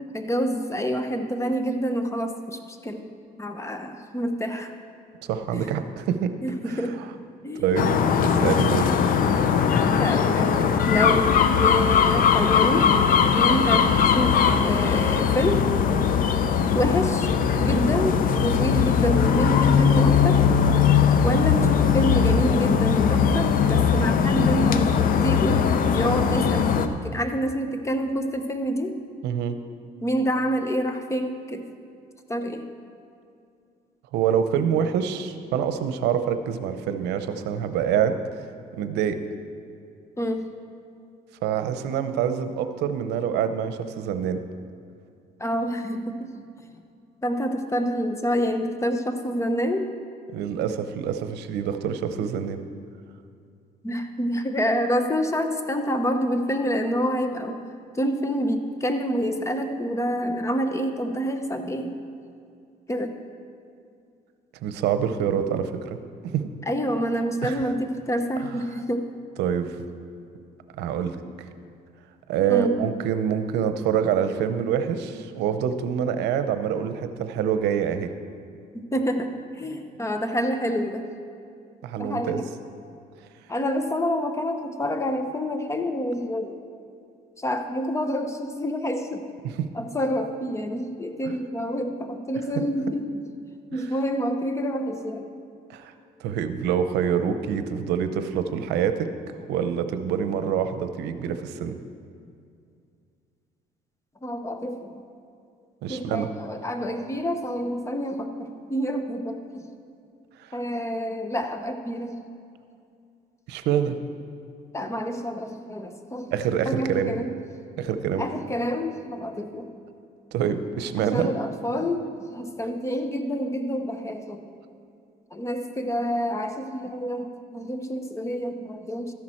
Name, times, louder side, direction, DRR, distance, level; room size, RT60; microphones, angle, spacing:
voice 1, 0.1-3.0 3.4-4.7 5.5-5.6 6.4-7.0 7.4-7.6 10.0-10.5 10.8-12.9 13.3-14.4 14.6-15.7 16.7-17.3 17.6-20.4 21.2-25.6 25.9-28.9 30.0-31.7 32.3-32.6 40.2-40.5 45.4-46.2 47.2-49.9 53.8-57.6 57.9-61.9 62.9-63.1 66.7-69.1 72.5-72.8 78.9-79.3 79.6-81.1 82.0-82.5 83.5-86.6 87.4-89.2 89.7-93.1 93.7-95.3 104.2-105.0 105.9-109.7 110.5-112.2 114.7-116.3 116.6-117.3 118.2-119.7 121.1-124.4 125.3-129.1, equal, 15° left, 6 dB, 0.9 m, -27 dB
voice 2, 5.3-6.4 6.6-7.1 7.6-8.9 29.2-29.6 34.1-38.2 38.7-39.2 41.4-44.4 50.3-52.6 64.6-66.0 66.3-66.5 67.4-67.7 68.4-68.6 69.4-69.8 70.8-71.2 72.3-78.1 81.8-82.4 89.6-89.7 91.3-91.4 92.6-92.7 93.7-93.9 95.7-95.9 96.2-99.1 99.5-101.8 105.8-106.3 110.4-110.6 113.5-114.0 116.3-117.2 117.8-118.2 120.3-121.3, right 8 dB, 85° right, 9 dB, 0.7 m, -26 dB
sound 1, 7.8-26.9, left 7 dB, 55° left, 0.7 m, -20 dB
13.0 x 10.5 x 4.4 m, 2.4 s
cardioid pair, 110°, 17 cm